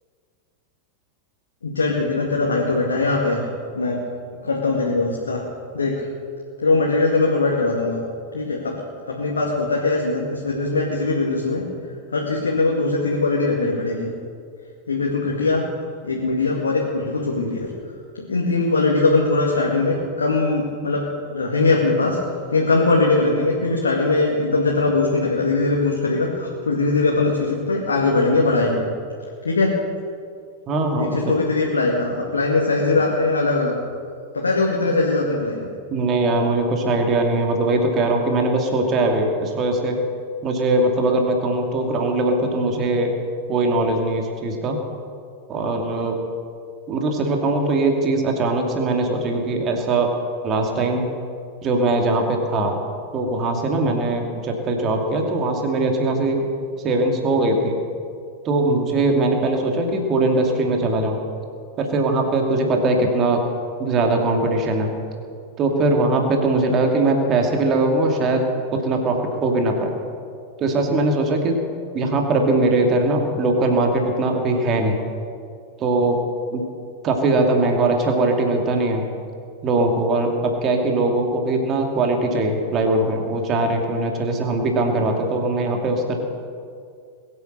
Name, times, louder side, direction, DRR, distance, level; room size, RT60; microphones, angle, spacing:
voice 1, 1.7-3.4 3.8-4.0 4.4-5.4 5.7-6.1 6.6-8.0 8.3-8.7 9.1-11.6 12.1-14.1 14.9-15.6 16.0-17.7 18.1-21.0 21.3-22.2 22.5-28.9 29.4-29.7 31.0-33.8 34.3-35.7, left 3 dB, 70° left, -2 dB, 2.1 m, -21 dB
voice 2, 30.7-31.3 35.9-40.0 40.4-43.1 43.5-44.8 45.5-46.2 46.9-50.1 50.4-51.0 51.6-52.8 53.1-56.4 56.8-57.8 58.4-61.2 61.8-63.4 63.8-64.9 65.6-68.4 68.7-69.9 70.6-71.6 71.9-75.0 75.8-76.2 76.5-76.6 77.0-79.0 79.6-86.1, right 2 dB, 30° right, 2 dB, 2.5 m, -21 dB
21.5 x 9.7 x 6.7 m, 2.3 s
figure-of-eight pair, 90°, 0 cm